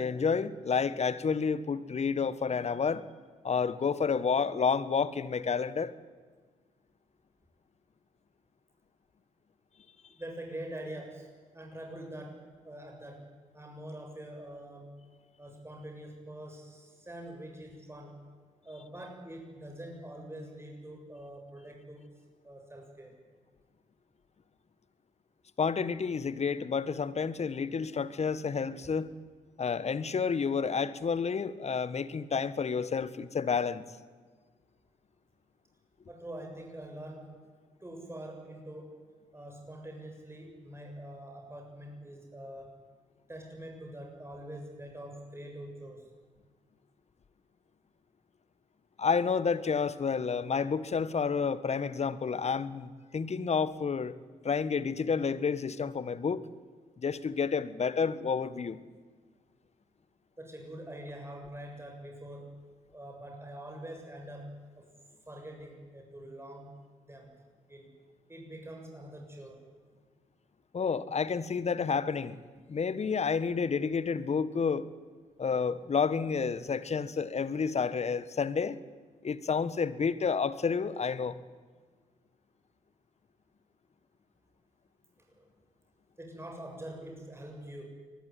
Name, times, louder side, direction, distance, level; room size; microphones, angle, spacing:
voice 1, 0.0-3.0 3.4-5.9 25.6-29.1 29.6-33.8 49.0-54.2 54.4-56.4 57.0-58.8 70.7-72.4 72.7-74.9 75.4-78.8 79.2-81.3, left 5 dB, 40° left, 1.5 m, -30 dB
voice 2, 10.1-11.3 11.5-15.0 15.4-18.2 18.6-23.2 36.1-37.4 37.8-39.0 39.3-42.8 43.3-46.1 60.4-62.6 62.9-64.9 65.3-66.8 67.0-67.3 67.7-68.0 68.3-69.6 85.3-85.5 86.2-87.9, right 1 dB, 15° right, 7.4 m, -45 dB
23.5 x 20.5 x 9.5 m
hypercardioid pair, 40°, 17 cm